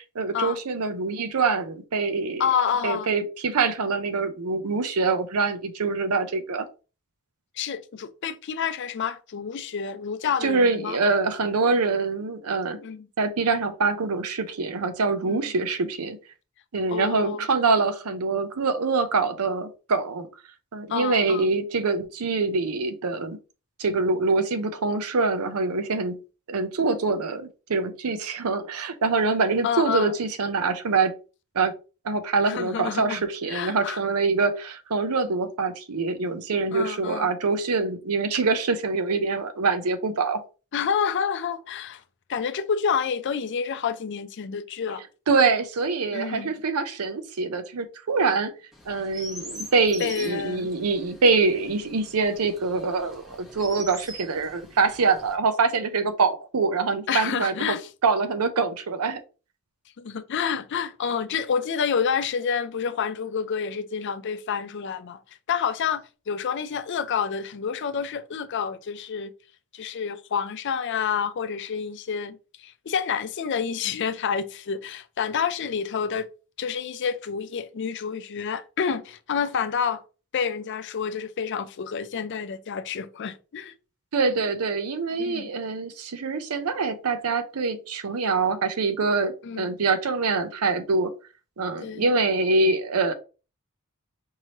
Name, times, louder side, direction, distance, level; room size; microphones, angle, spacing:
voice 1, 0.0-2.4 2.8-6.7 10.4-12.8 13.2-16.2 16.7-20.3 20.7-23.4 23.8-26.2 26.5-31.1 31.5-31.7 32.0-40.4 45.3-48.5 48.9-57.8 58.0-59.2 84.1-91.1 91.6-93.1, right 4 dB, 80° right, 0.6 m, -25 dB
voice 2, 2.4-3.1 7.6-11.0 12.8-13.1 15.3-15.5 16.9-17.5 20.9-21.5 29.6-30.1 32.4-33.2 33.5-34.0 36.7-37.3 40.7-42.0 42.3-45.0 46.1-46.5 50.0-50.7 57.1-57.9 60.0-65.2 65.5-69.3 69.7-76.3 76.6-80.0 80.3-83.7 85.2-85.5 89.4-89.7 91.8-92.1, left 7 dB, 55° left, 0.4 m, -28 dB
Chirp tweet, 48.7-55.4, right 1 dB, ahead, 1.0 m, -43 dB
4.6 x 3.1 x 2.8 m
head